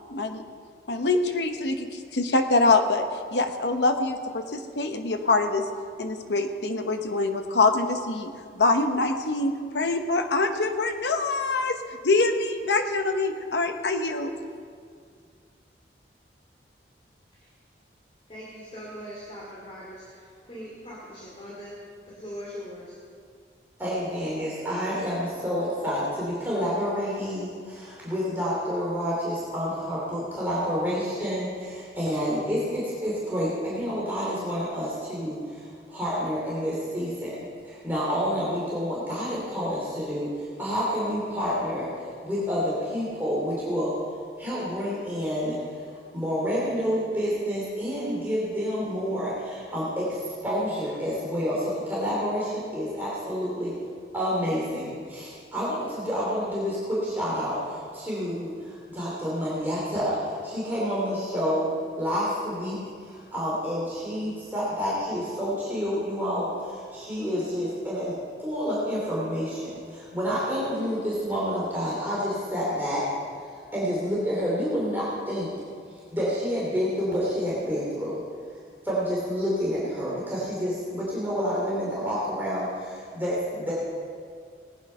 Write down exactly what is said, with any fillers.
my, my link tree so you can, can check that out. But yes, I would love you to participate and be a part of this in this great thing that we're doing with Cauldron to Seed, Volume nineteen, Praying for Entrepreneurs. D M me, back channel me. All right, I yield. Thank you so much, Doctor Rogers. Queen Prophetess Yolanda, the floor is yours. Amen. Yes, I am so excited to be collaborating with Doctor Rogers on her book Collaboration, and it's, it's, it's great. And you know, God has wanted us to partner in this season. Not only are we doing what God has called us to do, but how can we partner with other people, which will help bring in more revenue, business, and give them more um, exposure as well. So the collaboration is absolutely amazing. I want to do, I want to do this quick shout out to Doctor Manietta. She came on the show last week, um, and she sat back. She is so chilled, you all. She is just and full of information. When I interviewed this woman of God, I just sat back and just looked at her. You would not think that she had been through what she had been through from just looking at her, because she just, but you know, a lot of women that walk around that that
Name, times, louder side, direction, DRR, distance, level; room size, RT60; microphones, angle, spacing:
voice 1, 0.1-0.4 0.9-3.0 3.3-5.7 6.0-14.3, left 3 dB, 80° left, 6 dB, 1.0 m, -24 dB
voice 2, 18.3-21.7 22.1-22.9, equal, 35° left, -6 dB, 2.7 m, -41 dB
voice 3, 23.8-37.4 37.6-41.9 42.2-43.9 44.4-53.7 54.1-68.1 68.4-73.0 73.7-75.5 76.1-78.2 78.8-83.7, equal, 10° right, -7 dB, 2.7 m, -29 dB
18.5 x 9.3 x 5.5 m, 2.1 s
head